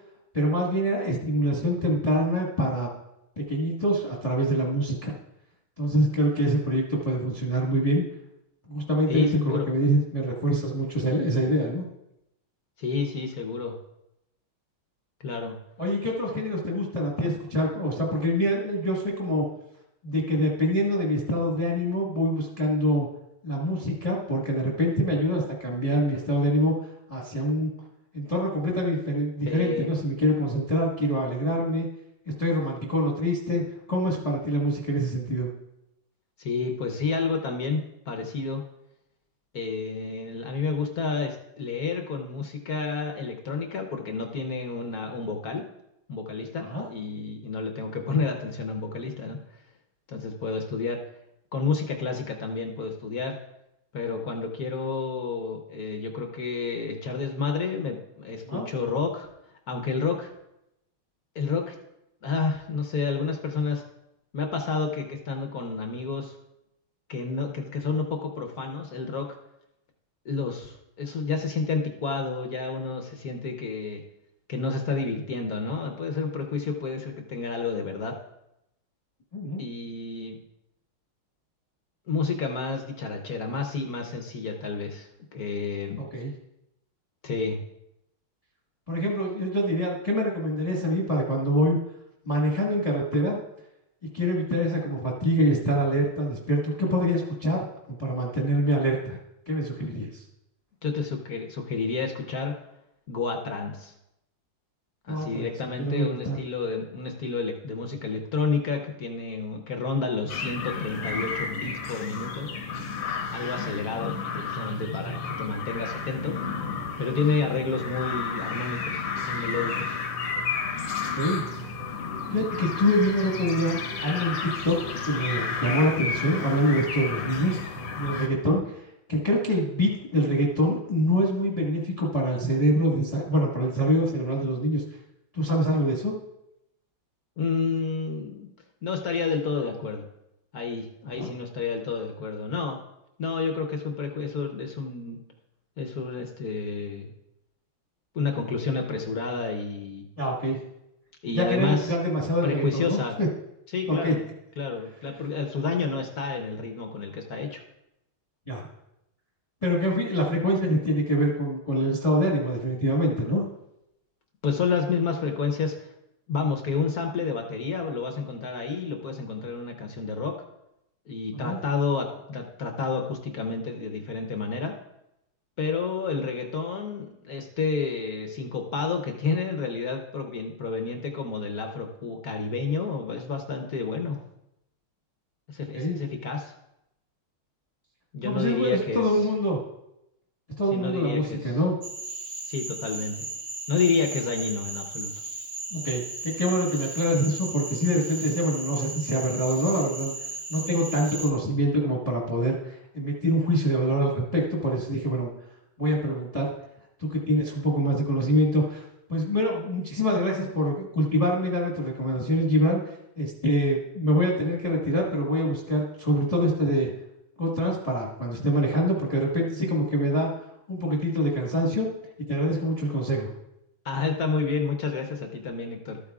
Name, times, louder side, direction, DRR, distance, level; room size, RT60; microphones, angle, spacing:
voice 1, 0.3-2.9 3.4-5.1 5.8-8.0 8.7-11.8 15.8-19.4 20.0-23.1 23.4-26.7 27.1-27.7 28.1-31.9 32.3-35.5 46.7-46.8 58.5-58.7 79.3-79.6 86.1-86.3 88.9-91.8 92.2-93.4 94.1-97.6 98.0-99.2 99.5-100.2 105.1-105.5 105.8-106.4 113.6-113.7 121.1-121.4 122.3-127.6 128.0-134.8 135.3-136.1 141.1-141.3 150.2-150.6 151.3-153.3 153.9-154.2 158.5-158.7 159.6-163.4 171.3-171.6 185.7-186.0 188.2-189.6 190.6-191.7 195.7-200.1 200.5-205.3 205.8-206.5 207.0-208.8 209.1-212.8 213.2-216.9 217.4-220.3 220.7-221.9 222.3-223.3, equal, 20° left, -3 dB, 1.2 m, -25 dB
voice 2, 9.1-9.7 12.8-13.8 15.2-15.6 29.5-29.9 36.4-37.8 38.1-38.6 39.5-45.6 46.1-49.4 50.1-51.0 51.5-53.4 53.9-59.3 59.7-60.3 61.3-61.7 62.2-63.8 64.3-66.4 67.1-69.3 70.2-74.0 74.5-78.1 79.6-80.4 82.1-86.0 87.2-87.6 100.8-102.5 103.1-103.9 105.0-112.5 113.3-116.4 117.0-120.0 137.4-138.5 138.8-140.0 140.5-142.8 143.2-145.2 145.8-147.1 148.1-150.1 151.2-151.9 152.4-153.2 153.7-154.2 154.6-157.6 164.4-165.9 166.3-170.3 171.1-174.7 175.6-184.2 185.5-186.5 188.1-189.0 190.7-191.6 192.5-193.3 193.7-195.1 223.8-226.0, left 5 dB, 55° left, 3 dB, 1.1 m, -30 dB
sound 1, 110.3-128.3, left 5 dB, 85° left, 1.9 m, -32 dB
Cricket / Frog, 191.8-201.3, right 2 dB, 40° right, 0.9 m, -36 dB
13.0 x 8.5 x 2.4 m, 0.84 s
omnidirectional pair, 2.3 m